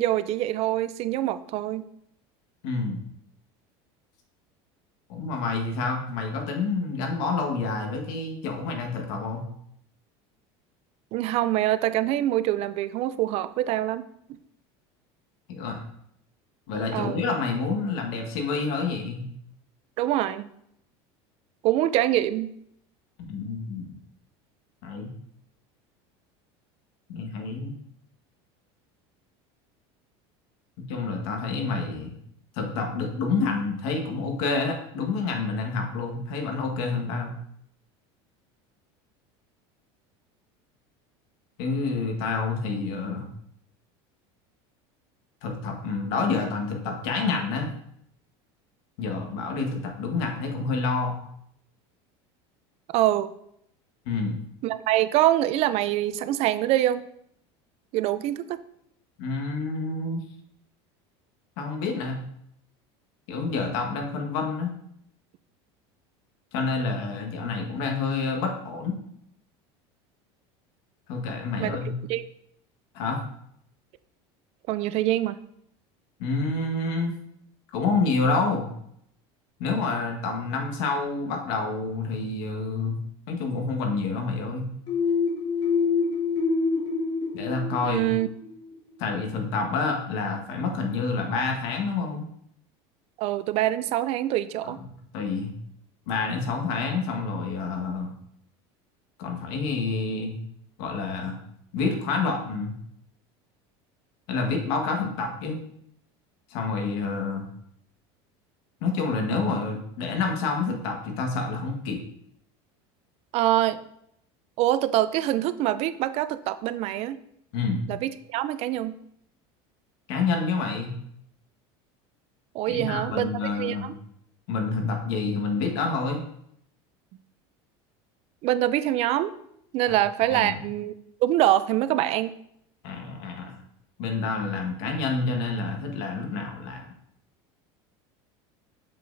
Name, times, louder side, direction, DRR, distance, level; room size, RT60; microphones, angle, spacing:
voice 1, 0.0-1.9 11.1-14.0 16.9-17.2 20.0-20.5 21.6-22.5 52.9-53.3 54.6-57.0 57.9-58.6 71.6-72.2 74.7-75.4 87.8-88.3 93.2-94.8 113.3-113.8 114.6-117.2 117.9-119.0 122.5-123.9 128.4-129.3 129.7-130.9 131.2-132.3, right 14 dB, 50° right, 14 dB, 0.4 m, -25 dB
voice 2, 2.6-3.0 5.1-9.4 15.5-15.8 16.7-19.2 23.2-24.0 24.8-25.1 27.1-27.7 30.9-32.1 32.5-37.4 41.6-43.2 45.4-47.7 49.0-51.2 54.0-54.4 59.2-60.2 61.6-62.2 63.3-64.7 66.5-68.9 71.1-72.0 72.9-73.2 76.2-77.1 77.7-78.7 79.6-83.0 83.3-84.7 87.3-88.0 89.0-92.3 94.6-94.7 95.1-95.5 96.1-98.1 99.2-100.3 100.8-101.4 101.7-102.7 104.3-105.6 106.5-107.4 108.8-112.0 117.5-117.8 120.1-120.9 122.7-123.9 124.5-126.2 130.3-130.5 132.8-133.6 134.0-136.9, left 4 dB, 70° left, 3 dB, 1.5 m, -28 dB
sound 1, 84.9-88.5, left 4 dB, 40° left, 2.4 m, -26 dB
7.5 x 5.6 x 2.7 m, 0.72 s
supercardioid pair, 135°, 14 cm